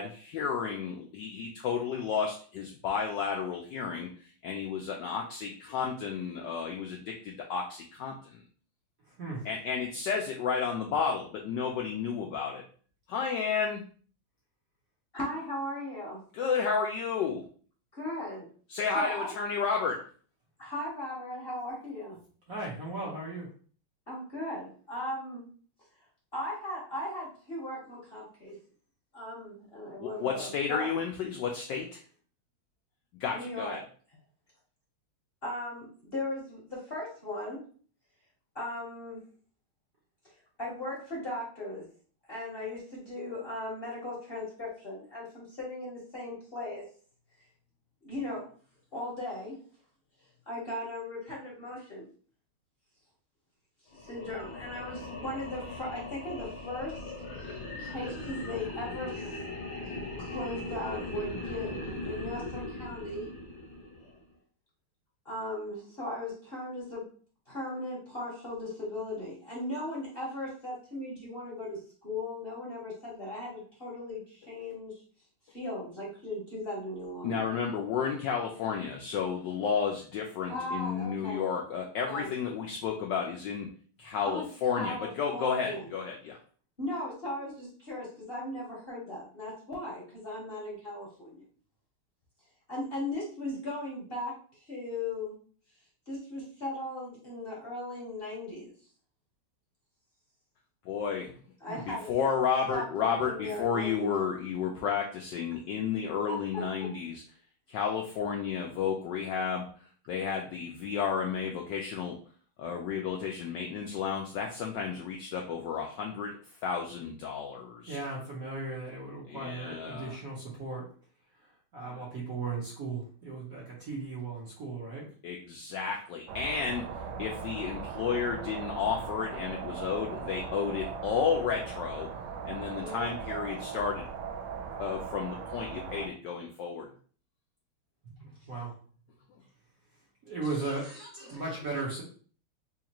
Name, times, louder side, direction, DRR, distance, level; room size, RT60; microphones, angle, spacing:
voice 1, 0.0-8.4 9.4-12.6 13.1-13.8 16.3-17.4 18.7-20.0 30.0-32.0 33.2-33.8 77.2-83.7 84.0-86.4 100.9-101.4 101.9-107.2 107.7-112.2 112.6-116.4 116.6-118.0 119.3-120.2 121.8-122.1 125.2-132.1 132.4-134.1 134.8-136.9 141.3-141.4, left 6 dB, 80° left, 1 dB, 1.0 m, -32 dB
voice 2, 15.1-16.2 17.9-18.5 18.9-19.3 20.6-22.2 24.1-25.4 26.3-28.6 29.1-30.9 33.3-33.8 35.4-37.6 38.5-39.2 40.6-41.9 42.3-46.8 48.0-48.5 48.9-49.6 50.5-52.1 53.9-56.9 57.8-59.2 60.2-63.3 65.2-67.0 67.5-75.0 75.5-77.5 80.5-81.4 82.1-82.3 84.2-84.4 84.8-85.9 86.8-91.4 92.7-94.3 94.6-95.3 96.1-98.7 101.6-102.1 102.7-104.3 106.3-106.4 132.8-133.1, left 1 dB, 40° left, -5 dB, 0.9 m, -37 dB
voice 3, 22.5-23.5 101.7-101.8 117.9-120.8 121.7-125.1 138.2-138.7 140.2-142.0, right 3 dB, 55° right, -4 dB, 1.1 m, -37 dB
sound 1, 53.9-64.3, left 2 dB, 60° left, 1.3 m, -39 dB
sound 2, 126.3-136.1, right 6 dB, 85° right, 0.9 m, -39 dB
4.3 x 2.4 x 2.9 m, 0.43 s
omnidirectional pair, 2.4 m